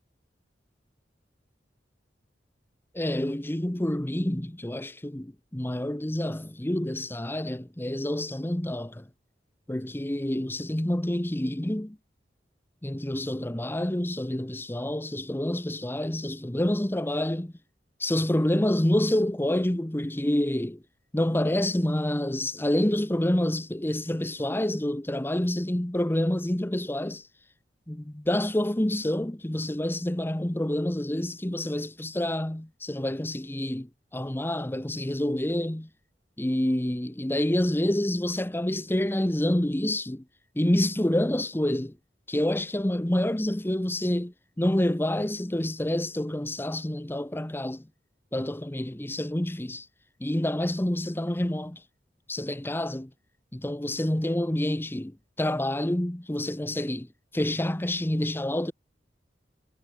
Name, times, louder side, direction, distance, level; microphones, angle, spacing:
voice 1, 2.9-9.1 9.7-12.0 12.8-17.5 18.0-20.8 21.1-27.2 27.9-35.9 36.4-40.2 40.5-41.9 42.3-47.9 48.3-49.9 50.2-51.8 52.3-53.1 53.5-57.1 57.3-58.7, left 1 dB, 15° left, 0.9 m, -28 dB
head